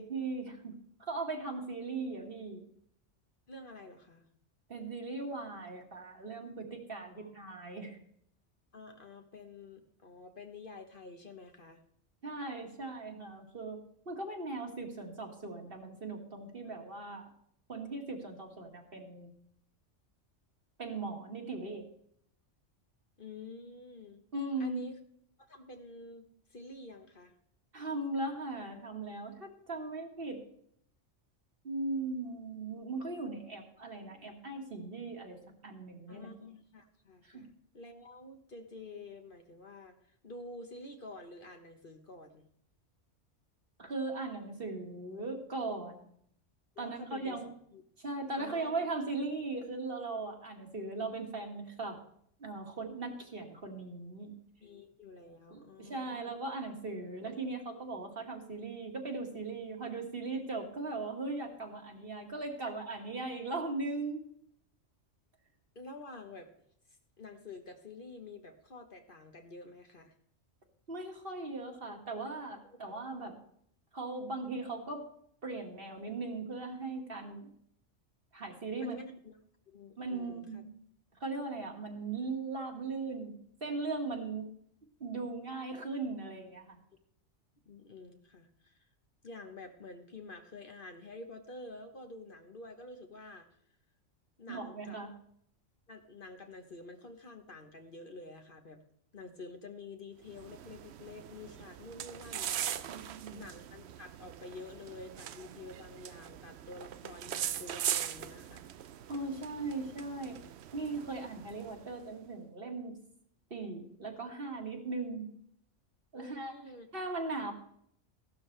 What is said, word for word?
ที่เขาเอาไปทำซีรีส์อะพี่เรื่องอะไรเหรอคะเป็นซีรีส์วายอะค่ะเรื่องพฤติการผิดทายอ่าอ่าเป็นอ๋อเป็นนิยายไทยใช่ไหมคะใช่ใช่ค่ะคือมันก็เป็นแนวสืบสวนสอบสวนแต่มันสนุกตรงที่แบบว่าคนที่สืบสวนสอบสวนเนี่ยเป็นเป็นหมอนิติเวชอืมอืมอันนี้เขาทำเป็นซีรีส์ยังคะทำแล้วค่ะทำแล้วถ้าจำไม่ผิดอืมมันก็อยู่ในแอปอะไรนะแอปไอซีดีอะไรสักอันหนึ่งอ๋อนี่แหละค่ะค่ะแล้วเจเจหมายถึงว่าดูซีรีส์ก่อนหรืออ่านหนังสือก่อนคืออ่านหนังสือก่อนตอนแล้วค่อยไปดูนั้นเขายังซีรีส์ใช่ตอนอ๋อนั้นเขายังไม่ทำซีรีส์คือเราเราอะอ่านหนังสือเราเป็นแฟนคลับเอ่อคนนักเขียนคนนี้ มีอยู่แล้วอ๋อใช่แล้วก็อ่านหนังสือแล้วทีเนี้ยเขาก็บอกว่าเขาทำซีรีส์ก็ไปดูซีรีส์พอดูซีรีส์จบก็แบบว่าเฮ้ยอยากกลับมาอ่านนิยายก็เลยกลับมาอ่านนิยายอีกรอบนึงระหว่างแบบหนังสือกับซีรีส์มีแบบข้อแตกต่างกันเยอะไหมคะไม่ค่อยเยอะค่ะแต่ว่าแต่ว่าแบบเขาบางทีเขาก็เปลี่ยนแนวนิดนึงเพื่อให้การถ่ายซีรีส์มันมันง่ายเนอะอืมมันอืมค่ะเขาเรียกว่าอะไรอ่ะมันราบลื่นเส้นเรื่องมันดูง่ายขึ้นอะไรอย่างเงี้ยค่ะอืมอืมค่ะ อย่างแบบเหมือนพิมพ์อะเคยอ่านแฮร์รี่พอตเตอร์แล้วก็ดูหนังด้วยก็รู้สึกว่าหนังกับบอกไหมคะหนังกับหนังสือมันค่อนข้างต่างกันเยอะเลยอะค่ะแบบหนังสือมันจะมีดีเทลเล็กๆเล็กๆมีฉากนู่นนี่นั่นแต่หนังมันตัดออกไปเยอะเลยตัดดีเทลบางอย่างตัดตัวละครบางตัวอะไรอย่างเงี้ยค่ะอ๋อใช่ใช่นี่เคยอ่านแฮร์รี่พอตเตอร์จนถึงเล่มสี่แล้วก็ห้านิดนึง อืแล้วห้ามห้ามันหนา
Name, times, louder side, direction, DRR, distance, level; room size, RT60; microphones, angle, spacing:
voice 1, 0.0-2.6 4.7-8.0 12.2-13.8 14.1-17.3 17.7-19.3 20.8-21.8 24.3-24.8 27.7-30.4 31.6-36.3 37.2-37.5 43.8-46.1 46.8-47.5 48.0-52.0 52.4-54.3 55.5-64.2 70.9-73.4 73.9-75.1 75.4-77.5 78.3-79.0 80.0-80.7 81.2-84.5 85.0-86.8 94.5-95.1 102.9-103.4 109.1-110.4 110.7-112.9 113.5-115.3 116.1-116.7 116.9-117.5, right 3 dB, 50° right, 2 dB, 2.2 m, -39 dB
voice 2, 3.5-4.2 7.2-7.5 8.7-11.8 23.2-24.2 24.6-25.0 25.4-27.3 36.1-42.5 46.7-47.4 47.7-47.8 48.4-48.7 54.6-56.2 62.6-62.7 65.7-66.5 67.2-70.1 72.6-72.8 78.8-79.3 79.7-80.6 87.6-88.8 89.2-93.5 94.4-95.0 95.9-98.8 99.1-102.9 103.3-108.7 116.1-116.9, left 2 dB, 45° left, 5 dB, 1.3 m, -49 dB
sound 1, 100.3-112.0, right 10 dB, 65° right, 0.8 m, -41 dB
15.0 x 12.0 x 3.3 m, 0.66 s
omnidirectional pair, 1.2 m